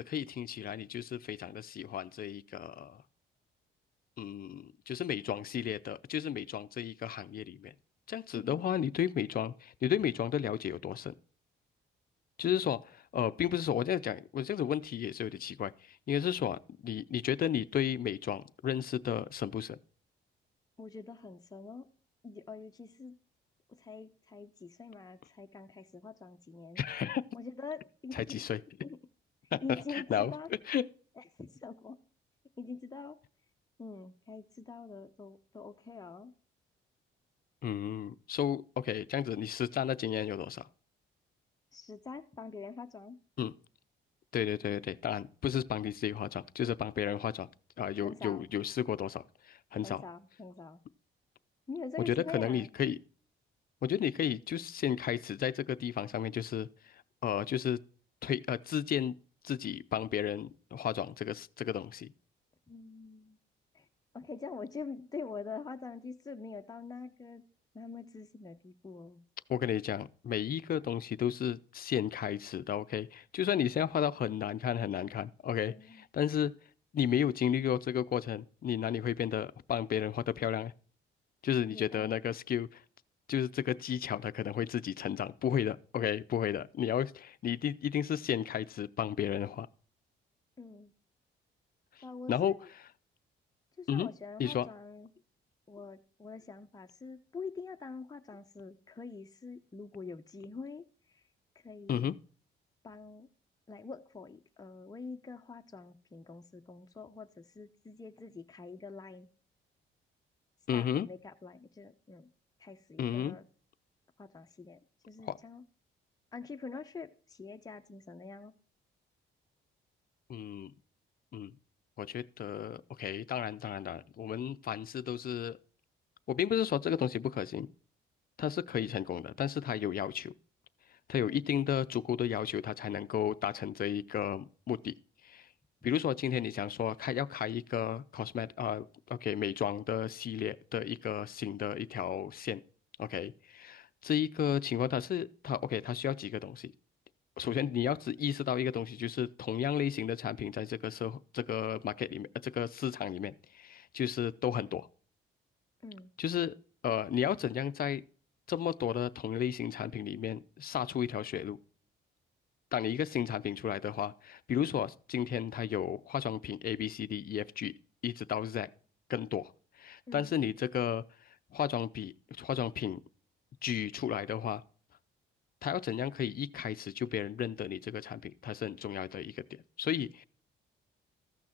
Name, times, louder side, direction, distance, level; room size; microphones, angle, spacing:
voice 1, 0.0-3.0 4.2-7.7 8.1-11.1 12.4-19.8 26.8-27.2 28.1-28.6 29.5-29.6 29.9-30.3 30.7-30.8 37.6-40.7 43.4-43.5 44.3-47.5 47.8-50.0 52.1-53.0 53.8-56.7 57.2-57.8 58.2-59.1 59.4-62.1 69.5-76.5 76.9-80.7 81.4-82.8 83.3-89.7 92.3-92.5 93.9-94.1 94.4-94.7 101.9-102.1 110.7-111.1 113.0-113.4 115.2-115.4 120.3-120.7 121.3-121.5 122.0-125.6 126.3-127.7 128.4-130.3 131.1-134.9 135.2-135.5 135.8-142.6 143.0-146.7 147.4-154.9 156.2-156.5 156.8-158.0 158.5-161.6 162.7-167.7 168.0-168.7 169.1-169.5 169.8-171.0 171.5-173.0 173.6-174.6 175.6-179.4 179.8-180.2, left 9 dB, 50° left, 0.5 m, -33 dB
voice 2, 8.3-8.7 20.8-21.9 22.2-23.2 23.7-26.8 27.3-28.5 28.8-29.0 29.6-30.5 31.2-32.0 32.6-33.2 33.8-36.3 41.7-43.2 48.0-48.5 49.8-50.8 51.7-52.7 62.7-63.4 63.7-63.8 64.1-67.5 67.7-69.2 75.7-76.0 81.7-82.2 90.6-90.9 92.0-92.7 93.8-95.1 95.7-100.8 101.1-101.2 101.6-102.1 102.8-103.3 103.7-109.3 110.7-112.3 112.6-113.4 114.2-114.8 115.1-115.6 116.3-118.5 131.3-131.4 155.8-156.1 170.1-170.3, left 5 dB, 20° left, 0.8 m, -45 dB
14.0 x 6.1 x 4.3 m
cardioid pair, 90°, 20 cm